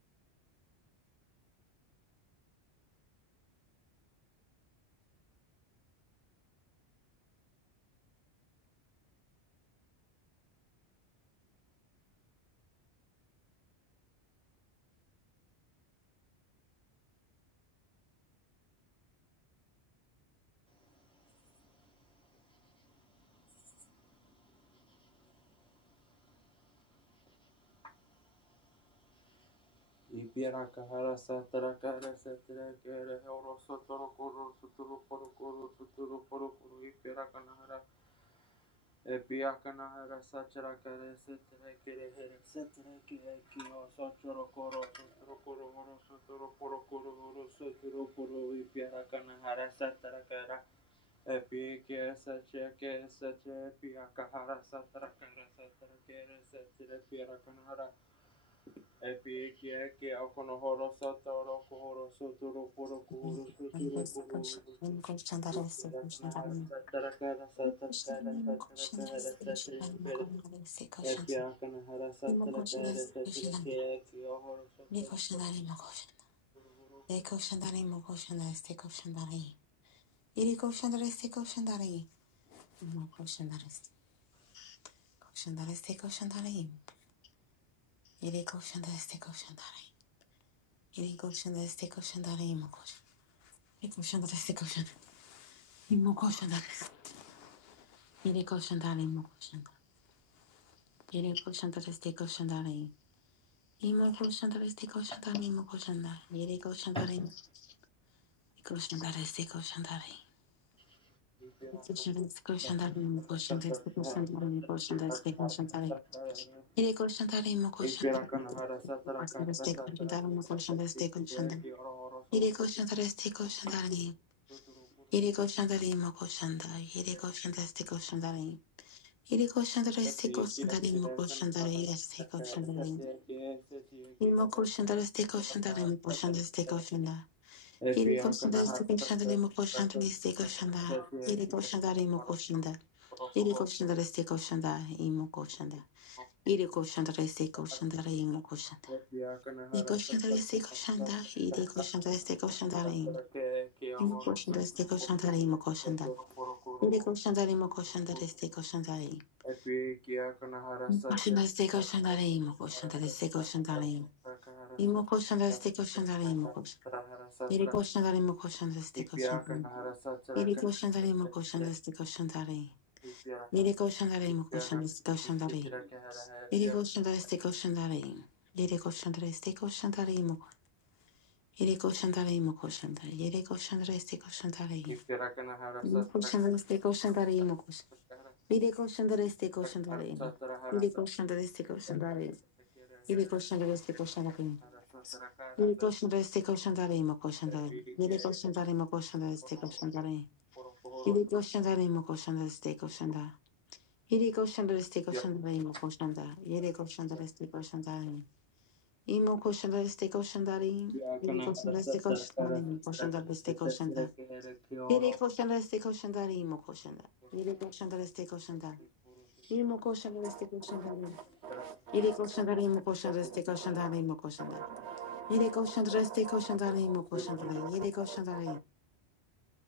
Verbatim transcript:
Ibiraka harasa taraka harasa taraka hara horo sotoro koro sotoro koro koro sotoro koro koro ibiraka nahara ibiraka nahara sataraka harasa taraka hara sataraka hara sotoro koro sotoro koro horo sotoro koro koro horo sotoro koro ibiraka nahara sataraka hara ibiraka sataraka sataraka ibiraka hara sataraka hara sataraka hara sataraka ibiraka nahara Epi kia kia kono horo sotoro horo sotoro horo horo sotoro horo satara kara satara kara satara kara satara epi akana hara satara kara satara kia kia horo Iri koshanda este koshandari. Iri koshanda este koshandari imo kosh. Iri koshanda este koshanda. Imo koshandari. Iri koshandari imo koshanda. Iri koshanda este koshandari. Imo koshanda este koshandari imo koshanda. Iri koshandari. Iri koshandari este koshandari. Koshanda este koshandari imo koshanda este koshandari imo koshanda este koshandari. Iri koshandari imo koshanda. Este koshandari imo koshanda este koshandari. Iri koshandari este koshandari. Iri koshandari imo koshanda. Iri koshanda este koshandari. Iri koshandari este koshandari imo koshandari este koshandari. Imo koshandari este koshandari imo koshanda este koshandari. Iri koshandari este koshandari imo koshandari este koshandari. Iri koshandari imo koshanda. Iri koshandari este koshandari imo koshanda. Iri koshandari este koshandari imo koshanda. Iri koshandari este koshandari. Iri koshandari este koshandari. Imo koshandari este koshandari imo koshanda. Iri koshandari imo koshandari este koshandari. Koshandari este koshandari imo koshandari este koshandari. Imo koshandari este koshandari imo koshanda. Iri koshandari imo koshandari este koshandari. Iri koshandari imo koshandari este koshandari. Iri koshandari imo koshandari este koshandari. Iri koshandari este koshandari. Iri koshandari este koshandari imo. Iri koshandari imo koshanda. Iri koshandari este koshandari. Iri koshandari este koshandari imo koshanda. Iri koshandari este koshandari. Iri koshandari este koshandari. Iri koshandari este koshandari. Iri koshandari este koshandari imo koshandari. Iri koshandari imo koshandari este koshandari. Iri koshandari imo koshandari este koshandari. Iri koshandari este koshandari imo koshanda. Iri koshandari este koshandari. Imo koshandari este koshandari. Iri koshandari este koshandari imo koshandari este koshandari. Iri koshandari este koshandari imo koshanda. Iri koshandari este koshandari. Imo koshandari este koshandari. Iri koshandari imo koshandari este koshandari imo koshanda. Iri koshandari este koshandari imo koshandari. Iri koshandari.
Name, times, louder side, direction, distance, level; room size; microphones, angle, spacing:
voice 1, 24.2-25.1 29.3-29.5 30.1-34.5 34.8-35.7 36.0-37.8 39.0-50.6 51.3-57.9 59.0-65.0 65.5-70.4 71.0-75.2 76.5-77.0 106.9-107.1 111.4-112.1 112.6-112.7 113.3-114.3 114.9-115.5 115.9-116.6 117.8-120.2 120.9-121.0 121.3-122.4 123.7-123.8 124.5-124.9 127.1-127.2 130.2-130.5 131.0-131.7 132.4-134.4 135.7-136.2 136.7-136.8 137.8-139.4 139.7-140.0 140.9-141.3 143.2-143.6 148.9-150.0 151.0-151.1 151.5-151.6 152.8-154.6 155.0-155.1 156.0-157.0 158.1-158.2 159.4-161.2 161.7-161.8 162.8-163.4 163.7-163.8 164.2-164.8 166.2-166.5 166.9-167.7 168.9-170.5 171.6-171.7 173.0-173.5 174.5-174.8 175.7-176.8 185.1-186.0 188.1-188.3 189.9-190.8 191.9-192.0 192.8-193.0 194.6-195.6 197.5-198.3 200.6-201.1 205.1-205.2 210.9-213.1 213.5-215.2 217.5-217.6 218.8-219.5 221.3-221.6 223.0-223.1 227.1-227.3, right 1 dB, 5° left, 0.9 m, -42 dB
voice 2, 63.7-64.1 64.3-64.6 64.8-66.7 67.6-69.1 69.4-71.3 72.3-73.0 73.3-73.7 74.9-76.1 77.1-79.5 80.4-82.0 82.5-83.8 84.5-84.8 85.4-86.8 88.2-89.9 90.9-93.0 93.8-97.8 98.2-99.6 101.1-102.9 103.8-107.3 107.5-107.7 108.6-110.2 111.9-116.0 116.4-116.5 116.8-118.0 119.2-121.6 122.3-124.1 124.5-124.6 125.1-128.6 128.9-129.0 129.3-133.0 134.2-141.0 141.3-142.8 143.4-146.2 146.5-148.9 149.7-153.2 154.0-156.1 156.8-159.2 160.9-164.1 164.8-166.7 167.5-169.6 170.4-172.7 173.0-173.2 173.5-175.7 176.1-176.2 176.5-178.3 178.5-180.5 181.6-185.0 185.8-187.8 188.5-190.3 190.7-192.4 193.1-194.6 195.0-195.2 195.6-200.2 201.0-203.3 204.1-208.3 209.1-211.0 211.2-214.1 214.9-217.0 217.3-218.8 219.5-221.2 221.9-224.6 225.3-228.6, left 6 dB, 70° left, 0.8 m, -34 dB
voice 3, 220.2-222.2 222.5-222.6 223.3-223.9 224.4-225.6 225.9-226.7 227.3-227.7 228.0-228.6, right 9 dB, 80° right, 0.9 m, -44 dB
4.5 x 2.7 x 3.3 m
omnidirectional pair, 1.1 m